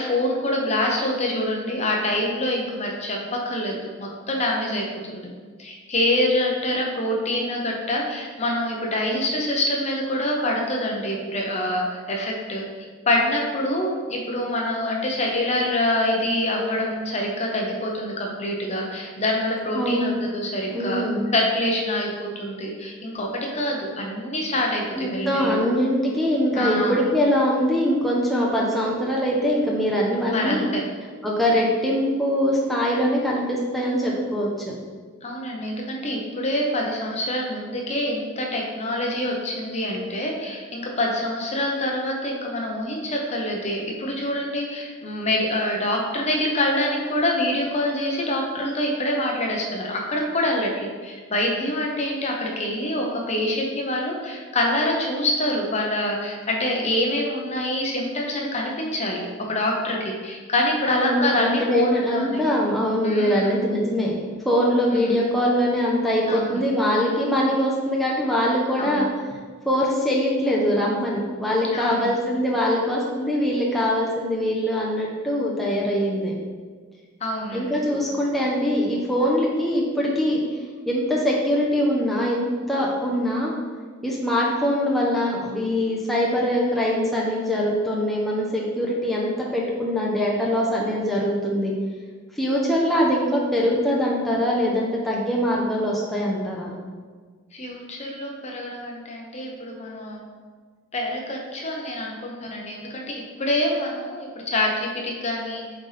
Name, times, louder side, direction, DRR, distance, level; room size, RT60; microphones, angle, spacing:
voice 1, 0.0-5.3 5.6-12.6 13.0-21.1 21.3-25.7 26.6-26.9 30.3-30.8 35.2-62.4 63.0-63.5 64.9-65.3 66.3-66.7 68.8-69.1 71.7-72.1 77.2-77.8 97.5-100.2 100.9-105.6, left 1 dB, 35° left, 0 dB, 0.8 m, -26 dB
voice 2, 19.7-20.2 20.7-21.3 25.0-30.7 31.2-34.8 60.9-69.1 69.7-76.3 77.5-80.4 80.9-83.5 84.0-91.7 92.3-96.7, equal, ahead, -5 dB, 0.7 m, -23 dB
7.5 x 4.1 x 3.3 m, 1.5 s
head